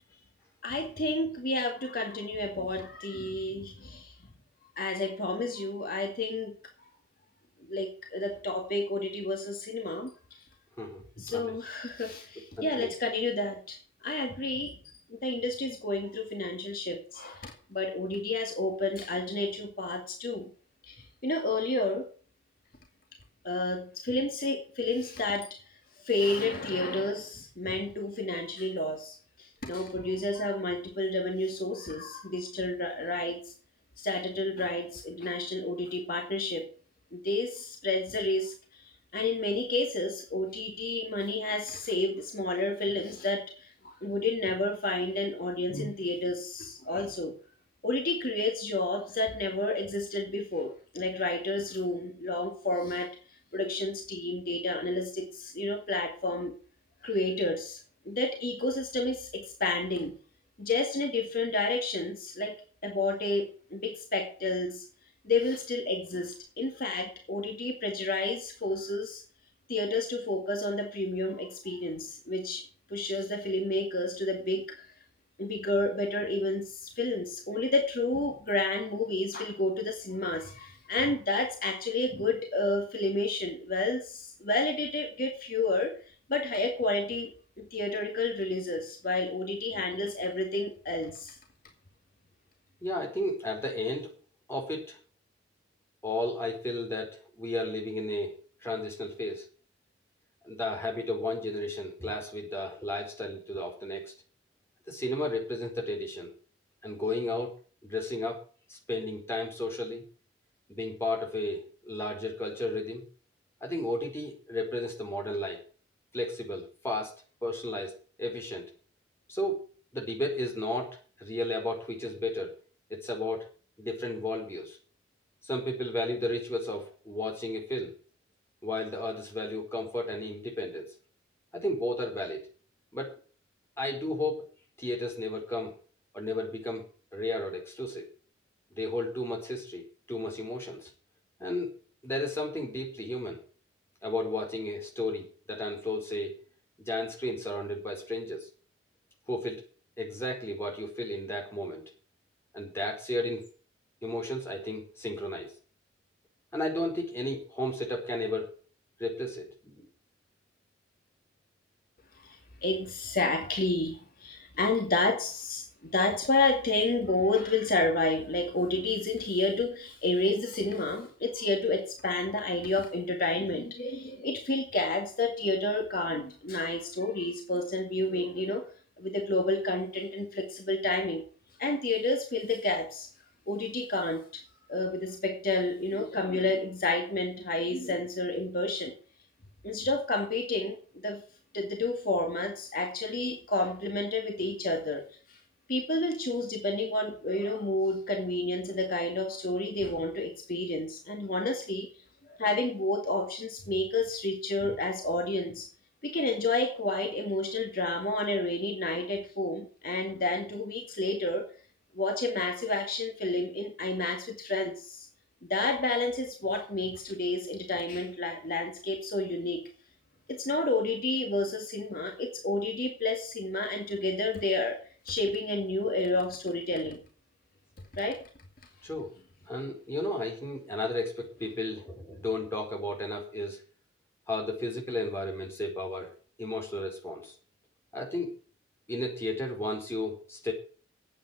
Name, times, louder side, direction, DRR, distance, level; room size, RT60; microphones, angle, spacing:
voice 1, 0.6-4.1 4.8-6.9 7.7-10.4 11.2-14.8 15.1-20.5 20.9-22.1 23.4-33.5 34.0-36.7 37.1-47.4 47.8-53.1 53.5-56.6 57.0-57.8 58.1-60.1 60.6-64.9 65.2-69.2 69.7-72.6 72.9-74.9 75.4-86.0 86.3-91.4 162.2-178.6 179.0-181.2 181.6-183.1 183.5-184.4 184.7-188.9 189.6-190.8 191.0-191.2 191.5-195.4 195.7-201.9 202.3-205.7 206.0-211.5 211.9-215.1 215.5-219.7 220.3-227.0 227.9-228.2, left 2 dB, 50° left, 3 dB, 2.2 m, -30 dB
voice 2, 10.8-11.6 12.6-12.9 92.8-94.1 94.5-95.0 96.0-98.3 98.6-99.4 100.4-104.1 104.9-106.3 106.8-107.5 107.8-108.4 108.7-110.0 110.7-113.0 113.6-115.6 116.1-117.1 117.4-117.9 118.2-118.6 119.3-119.6 119.9-122.5 122.9-123.5 123.8-124.8 125.4-127.9 128.6-130.9 131.5-132.4 132.9-133.1 133.8-134.4 134.8-135.7 136.1-136.8 137.1-138.1 138.7-140.9 141.4-141.7 142.0-143.4 144.0-146.3 146.9-148.5 149.3-149.6 150.0-151.8 152.5-153.4 154.0-155.5 156.5-158.5 159.0-159.9 228.8-229.1 229.5-233.6 234.3-236.1 236.4-237.3 237.9-238.3 238.9-240.5, left 1 dB, 15° left, 0 dB, 4.8 m, -33 dB
9.5 x 8.8 x 9.3 m, 0.41 s
head